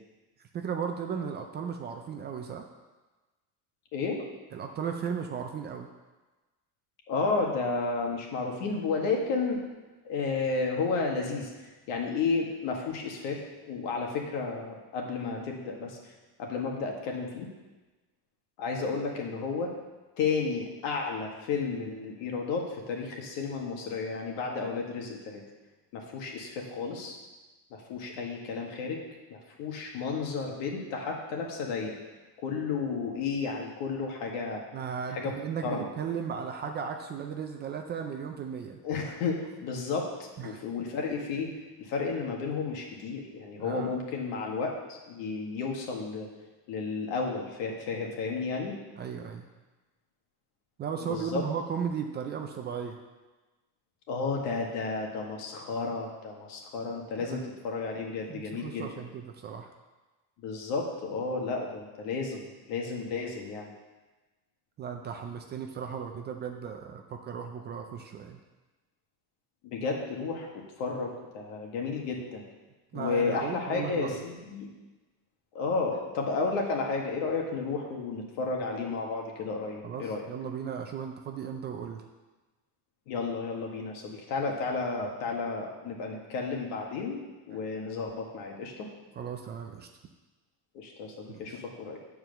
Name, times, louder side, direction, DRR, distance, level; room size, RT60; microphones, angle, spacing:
voice 1, 0.5-2.7 4.5-5.9 34.7-38.8 40.4-40.6 43.6-43.9 49.0-49.5 50.8-53.0 57.2-57.5 58.3-59.7 64.8-68.4 72.9-74.2 79.8-82.0 89.2-89.9 91.3-91.6, right 7 dB, 25° right, 4 dB, 0.3 m, -36 dB
voice 2, 7.1-9.6 10.0-13.4 13.7-16.1 16.4-17.5 18.6-19.7 20.2-25.4 25.9-27.2 27.7-29.0 29.3-32.0 32.4-34.6 35.1-35.3 35.6-35.9 38.8-41.5 41.8-46.3 46.7-48.8 51.0-51.4 54.1-58.9 60.4-63.7 69.6-72.4 72.9-74.7 75.5-80.3 83.1-87.2 87.5-88.9 90.7-92.0, left 4 dB, 85° left, 0 dB, 1.9 m, -32 dB
8.8 x 4.7 x 6.6 m, 1.2 s
cardioid pair, 175°, 43 cm